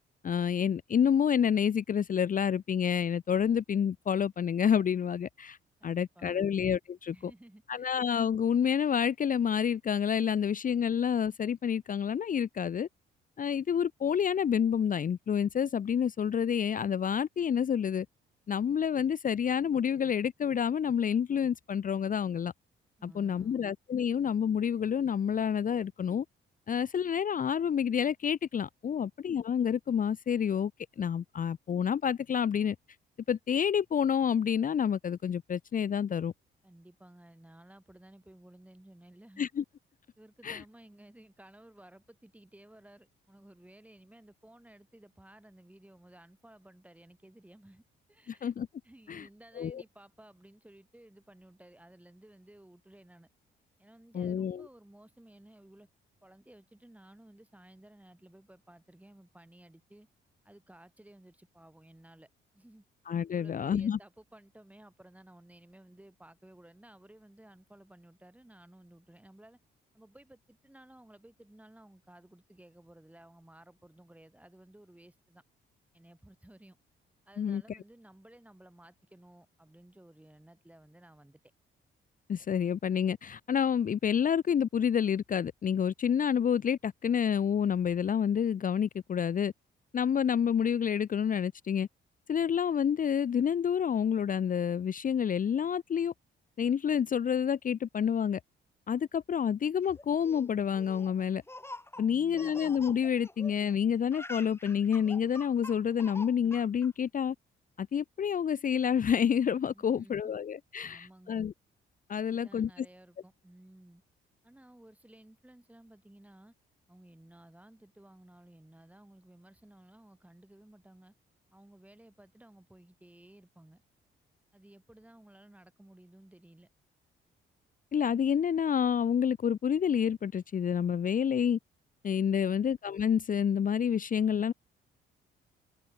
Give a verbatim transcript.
ஆ என் இன்னமும் என்ன நேசிக்கிற சிலர்லாம் இருப்பீங்க. என்ன தொடர்ந்து பின் ஃபாலோ பண்ணுங்க அப்டின்னுவாங்க. அட பரவால்ல. கடவுளே! அப்டின்ட்டுருக்கும். ஆனா அவங்க உண்மையான வாழ்க்கையில மாறியிருக்காங்களா? இல்ல அந்த விஷயங்கள்லாம் சரி பண்ணியிருக்காங்களான்னா இருக்காது. அ இது ஒரு போலியான பின்பம் தான். இன்ஃப்ளூயன்சர்ஸ் அப்படின்னு சொல்றதே, அந்த வார்த்தை என்ன சொல்லுது? நம்மள வந்து சரியான முடிவுகள எடுக்க விடாம நம்மள இன்ஃப்ளூயன்ஸ் பண்றவங்க தான் அவங்கலாம். அப்போ நம்ம ம். ரசனையும், நம்ம முடிவுகளும் நம்மளானதா இருக்கணும். அ சில நேரம் ஆர்வ மிகுதியால கேட்டுக்கலாம். "ஓ! அப்படியா? அங்க இருக்குமா? சரி ஓகே. நான் அ போனா பார்த்துக்கலாம்" அப்படின்னு. இப்ப தேடி போனோம் அப்படின்னா, நமக்கு அது கொஞ்சம் பிரச்சனைய தான் தரும். கண்டிப்பாங்க. நான்லாம் அப்படித்தானே போய் விழுந்தேன்னு சொன்னேன்ல. கிறுக்குத்தனமா எங்க இது என் கணவர் வரப்ப திட்டிக்கிட்டே வராரு. "உனக்கு ஒரு வேலை இனிமே அந்த ஃபோன எடுத்து இத பாரு அந்த வீடியோ மொத" அன்ஃபாலோ பண்ணிட்டாரு எனக்கே தெரியாம. "இருந்தா தானே நீ பாப்ப" அப்படின்னு சொல்லிட்டு இது பண்ணி விட்டாரு. அதுலேருந்து வந்து விட்டுட்டேன் நானு. ஏன்னா வந்து ஓ! அது ரொம்ப ஒரு மோசம். ஏன்னா இவ்வளோ குழந்தைய வச்சுட்டு நானும் வந்து சாயந்தரம் நேரத்தில போய் போய் பார்த்துருக்கேன். பனி அடிச்சு, அது காய்ச்சலே வந்துருச்சு பாவம் என்னால. இவ்வளோ அடடா! பெரிய தப்பு பண்ணிட்டோமே! அப்புறம் தான் நான் உன்ன இனிமே வந்து பார்க்கவே கூடாதுன்னு அவரே வந்து அன்ஃபாலோ பண்ணி விட்டாரு. நானும் வந்து விட்டுறேன். நம்மளால நம்ம போய் இப்ப திட்டுனாலும் அவங்கள போய் திட்டுனாலும் அவங்க காது குடுத்து கேட்க போறதில்ல. அவங்க மாற போறதும் கிடையாது. அது வந்து ஒரு வேஸ்ட்டு தான். என்னைய பொறுத்தவரையும். ம். அதனால க வந்து நம்பளே நம்பள மாத்திக்கணும் அப்டின்ற ஒரு எண்ணத்துல வந்து நான் வந்துட்டேன். சரியா பண்ணீங்க. ஆனா இப்ப எல்லாருக்கும் இந்த புரிதல் இருக்காது. நீங்க ஒரு சின்ன அனுபவத்திலேயே டக்குன்னு, ஓ! நம்ம இதெல்லாம் வந்து கவனிக்கக்கூடாது. நம்ம நம்ம முடிவுகள எடுக்கணும்னு நெனச்சுட்டீங்க. சிலர்லாம் வந்து தினந்தோறும் அவங்களோட அந்த விஷயங்கள் எல்லாத்துலயும் இந்த இன்ஃப்ளூயன்ஸ் சொல்றது தான் கேட்டு பண்ணுவாங்க. அதுக்கப்புறம் அதிகமா கோவமுப்படுவாங்க அவங்க மேல. இப்ப நீங்க தானே அந்த முடிவு எடுத்தீங்க. நீங்க தானே ஃபாலோ பண்ணீங்க. நீங்க தானே அவங்க சொல்றத நம்புனீங்க அப்படின்னு கேட்டா, அது எப்படி அவங்க செய்யலாம்ன்னு பயங்கரமா ம். கோவப்படுவாங்க. ஆமாங்க. அது அதெல்லாம் அப்படிதான் கொஞ்சம் நெறையா இருக்கும். ம். ஆனா, ஒரு சில இன்ஃப்ளூயன்ஸ்லாம் பார்த்தீங்கன்னா, அவங்க என்னாதான் திட்டு வாங்குனாலும், என்னாதான் அவங்களுக்கு விமர்சனம் ஆனாலும் அவங்க கண்டுக்கவே மாட்டாங்க. அவங்க வேலைய பார்த்துட்டு அவங்க போய்க்கிட்டே இருப்பாங்க. அது எப்படிதான் அவங்களால நடக்க முடியுதுன்னு தெரியல. இல்ல அது என்னன்னா, அவங்களுக்கு ஒரு புரிதல் ஏற்பட்டுருச்சு. இது நம்ம வேலை, இந்த வந்து கமெண்ட்ஸ் இந்த மாரி விஷயங்கள்லாம்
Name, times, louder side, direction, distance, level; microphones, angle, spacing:
voice 1, 0.2-5.6 5.8-7.3 7.7-12.9 13.4-18.1 18.5-22.5 23.0-26.2 26.7-30.7 31.0-32.8 33.3-36.3 39.4-39.6 40.4-40.6 48.3-48.7 49.1-49.3 49.6-49.8 54.1-54.7 63.1-64.0 77.4-77.6 82.3-89.5 89.9-91.9 92.3-96.1 96.6-98.4 98.9-101.4 102.0-107.3 107.8-111.5 112.1-112.7 127.9-131.6 132.0-134.5, left 8 dB, 45° left, 0.8 m, -28 dB
voice 2, 5.8-6.5 7.1-7.9 23.0-23.6 28.8-29.1 36.6-39.5 40.2-47.8 48.1-48.5 48.8-53.3 53.8-55.9 56.2-60.1 60.4-62.3 62.5-62.8 63.3-69.6 69.9-75.4 75.9-76.8 77.3-81.4 101.9-102.6 109.7-110.3 110.8-111.5 112.3-114.0 114.4-116.5 116.9-121.1 121.5-123.8 124.5-126.7, right 1 dB, 5° right, 7.6 m, -56 dB
Laughter, 100.0-103.8 104.0-106.9, left 2 dB, 10° left, 4.7 m, -46 dB
cardioid pair, 90°, 20 cm